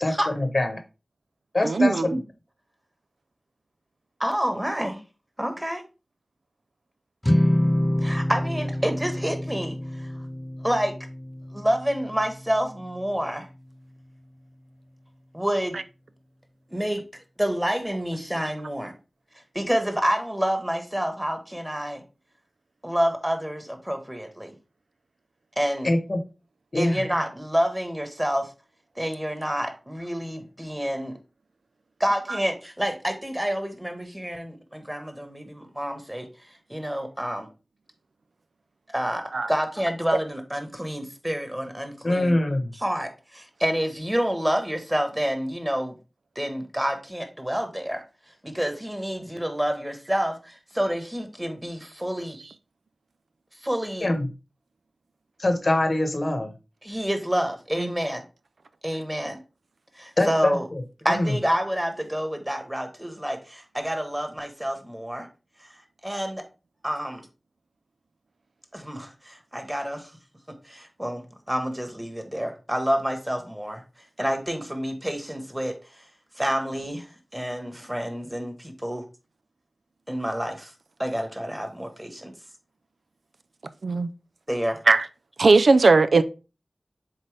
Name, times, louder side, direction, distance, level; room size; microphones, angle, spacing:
voice 1, 0.0-0.8 1.5-2.1 25.8-26.2 26.7-27.0 42.0-42.7 54.0-54.3 55.4-56.5 60.2-60.8 61.1-61.3, left 1 dB, 50° left, 1.1 m, -24 dB
voice 2, 1.6-2.1 15.7-15.8 32.3-32.4 39.3-39.5 57.8-57.9 83.8-84.1 84.9-85.1 85.4-86.2, right 3 dB, 85° right, 0.4 m, -18 dB
voice 3, 4.2-5.0 5.4-5.8 8.0-10.1 10.6-10.9 11.5-13.5 15.3-15.8 16.7-17.0 17.4-18.9 19.5-22.0 22.8-24.5 25.6-25.9 26.7-28.5 29.0-31.1 32.0-37.5 38.9-42.4 42.8-46.0 46.3-48.0 48.4-52.4 53.6-54.1 56.8-58.2 58.8-59.4 59.9-60.7 61.0-65.3 66.0-66.4 66.8-67.3 68.7-70.1 70.6-73.8 74.2-76.0 76.4-79.0 80.1-80.7 81.0-82.3 84.5-84.8, equal, 10° right, 1.3 m, -28 dB
sound 1, 7.2-13.7, left 1 dB, 20° left, 0.3 m, -27 dB
7.6 x 4.0 x 3.3 m
wide cardioid pair, 70°, 0 cm